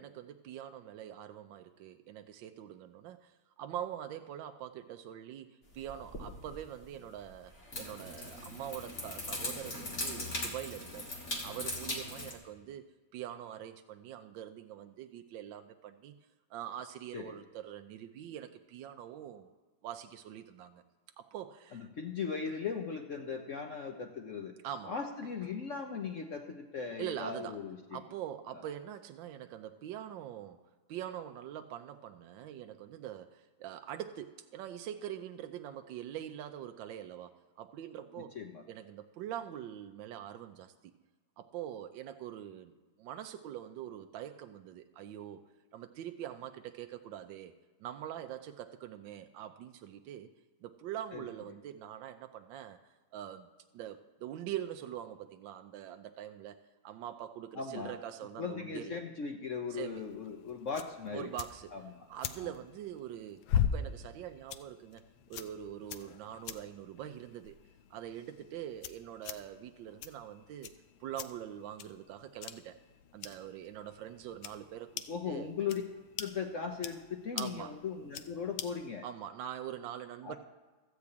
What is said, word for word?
எனக்கு வந்து பியானோ மேல ஆர்வமா இருக்கு. எனக்கு சேர்த்து விடுங்கன்னோனே, அம்மாவும் அதே போல அப்பா கிட்ட சொல்லி பியானோ அப்பவே வந்து என்னோட என்னோட அம்மாவோட ச சகோதரர் வந்து துபாய்ல இருக்காரு. அவர் மூலியமா எனக்கு வந்து பியானோ அரேஞ்ச் பண்ணி, அங்கருந்து இங்க வந்து வீட்ல எல்லாமே பண்ணி, அ ஆசிரியர் சரி. ஒருத்தர நிறுவி எனக்கு பியானோவும் வாசிக்க சொல்லி தந்தாங்க. அப்போ அந்த பிஞ்சு வயதிலே உங்களுக்கு அந்த பியானோ கத்துக்கிறது. ஆமா. ஆசிரியர் இல்லாம நீங்க கத்துக்கிட்ட இல்ல, இல்ல. ஏதாவது அதுதான். ஒரு விஷயம். அப்போ அப்ப அ. என்ன ஆச்சுன்னா, எனக்கு அந்த பியானோ பியானோ நல்லா பண்ண பண்ண எனக்கு வந்து இந்த அ அடுத்து ஏன்னா இசைக்கருவின்றது நமக்கு எல்லை இல்லாத ஒரு கலை அல்லவா? அப்படின்றப்போ நிச்சயமாக. எனக்கு இந்த புல்லாங்குழல் மேல ஆர்வம் ஜாஸ்தி. அப்போ எனக்கு ஒரு மனசுக்குள்ள வந்து ஒரு தயக்கம் வந்தது. ஐயோ! நம்ம திருப்பி அம்மாகிட்ட கேட்கக்கூடாதே! நம்மளா ஏதாச்சும் கத்துக்கணுமே! அப்படின்னு சொல்லிட்டு, இந்த புல்லாங்குழல சரிங்க. வந்து நானா என்ன பண்ணேன், அ இந்த இந்த உண்டியல்னு சொல்லுவாங்க பார்த்தீங்களா? அந்த அந்த டைம்ல அம்மா, அப்பா குடுக்குற ஆமா. சில்லற காச வந்து அந்த குழந்தைங்க உண்டியல்ல சேமிச்சு வைக்கிற ஒரு சேமி ஒரு ஒரு பாக்ஸ் ஒரு மாரி. பாக்ஸு. ஆமா, அதுல ஆமா. வந்து ஒரு இப்ப எனக்கு சரியா ஞாபகம் இருக்குங்க. ஒரு ஒரு ஒரு நானூறு, ஐநூறு ரூபாய் இருந்தது. அத எடுத்துட்டு என்னோட வீட்லருந்து நான் வந்து புல்லாங்குழல் வாங்குறதுக்காக கெளம்பிட்டேன். அந்த ஒரு என்னோட ஃபிரெண்ட்ஸ் ஒரு நாலு பேர ஓஹோ! கூட்டிட்டு உங்களுடைய காச எடுத்துட்டு நீங்க ஆமா, வந்து உங்க நண்பரோட போறீங்க. ஆமா. நான் ஒரு நாலு நண்பர்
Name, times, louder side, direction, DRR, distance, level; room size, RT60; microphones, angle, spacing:
voice 1, 0.0-7.5 7.8-11.1 11.4-12.9 13.1-16.1 16.5-19.5 19.8-20.8 21.2-21.9 22.4-22.5 24.6-24.9 27.0-27.6 27.9-30.6 30.9-38.3 38.7-40.9 41.4-42.7 43.0-45.4 45.7-47.5 47.8-50.3 50.6-52.8 53.1-53.5 53.7-59.0 59.7-60.0 61.1-61.7 62.1-65.0 65.3-67.6 67.9-70.7 71.0-72.8 73.1-75.5 77.3-77.8 79.0-80.4, right 11 dB, 75° right, 7 dB, 1.3 m, -44 dB
sound 1, 5.7-12.3, left 1 dB, 40° left, 1.9 m, -40 dB
voice 2, 21.7-24.5 24.8-28.0 38.3-38.6 51.1-51.3 57.5-58.0 58.4-61.3 61.7-62.1 62.4-62.5 75.1-75.8 76.2-79.0 80.2-80.4, left 6 dB, 60° left, 3 dB, 0.8 m, -38 dB
sound 2, 59.7-78.9, left 8 dB, 90° left, 1.4 m, -42 dB
13.5 x 4.8 x 8.3 m, 1.3 s
omnidirectional pair, 2.2 m